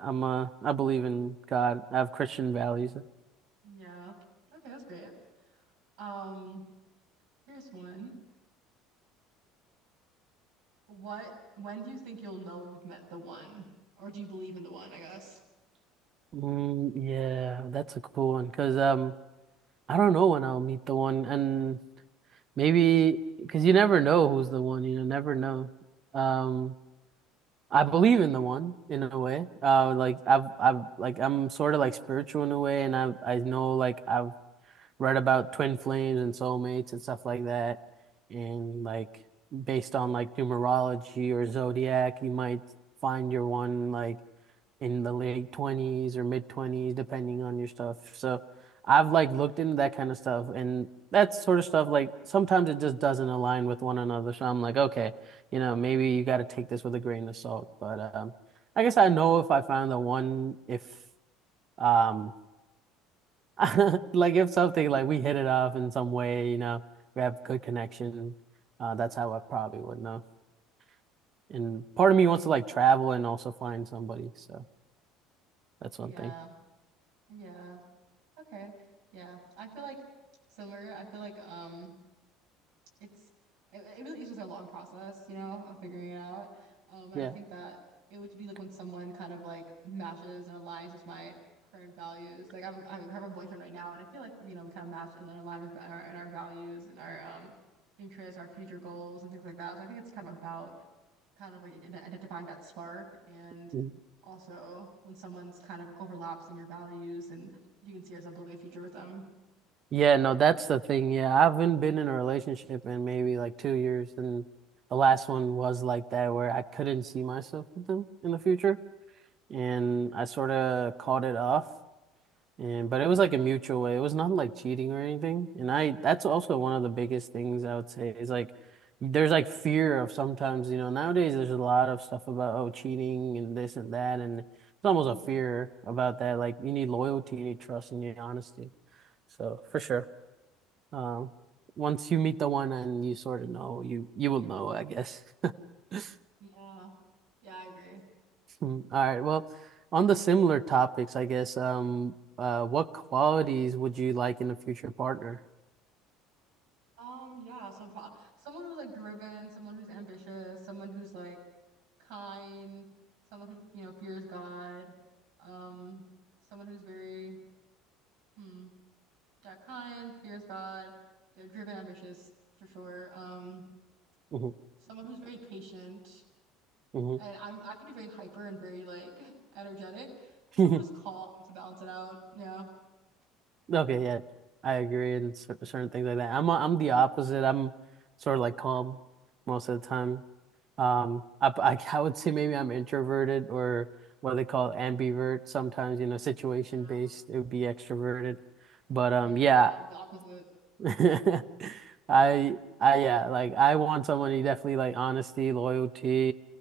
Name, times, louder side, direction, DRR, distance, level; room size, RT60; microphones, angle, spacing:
voice 1, 0.0-3.0 16.3-19.1 19.9-21.8 22.6-25.7 26.1-26.7 27.7-34.3 35.0-37.8 38.3-39.1 39.5-42.6 43.0-44.2 44.8-48.4 48.9-50.9 51.1-55.1 55.5-58.3 58.8-60.8 61.8-62.3 63.6-66.8 67.2-68.3 68.8-70.2 71.5-74.6 75.8-76.3 87.1-87.4 103.7-103.9 109.9-114.4 114.9-118.8 119.5-121.6 122.6-128.5 129.0-134.4 134.8-138.7 139.4-140.0 140.9-141.3 141.8-145.5 145.9-146.1 148.6-149.4 149.9-155.4 174.3-174.5 176.9-177.2 180.6-180.8 183.7-184.2 184.6-187.7 188.3-189.0 189.5-190.2 190.8-193.9 194.2-198.4 198.9-199.7 200.8-206.3, right 7 dB, 30° right, 14 dB, 0.7 m, -28 dB
voice 2, 3.6-4.2 4.5-5.1 6.0-6.6 7.5-8.1 10.9-13.7 14.0-15.4 76.0-76.5 77.3-77.8 78.4-78.7 79.1-80.0 80.5-81.9 83.0-83.1 83.7-87.8 88.1-91.3 91.7-97.5 98.0-100.7 101.4-103.7 104.2-107.5 107.8-109.2 126.3-126.4 135.0-135.3 146.4-146.9 147.4-148.0 157.0-161.4 162.0-162.9 163.3-164.9 165.4-166.0 166.5-167.4 168.4-168.7 169.4-170.9 171.3-172.3 172.6-173.6 174.8-176.2 177.2-180.4 180.7-182.7 196.6-197.0 199.2-200.4, right 3 dB, 75° right, 2 dB, 6.9 m, -44 dB
27.5 x 18.5 x 5.8 m, 1.1 s
cardioid pair, 165°, 0 cm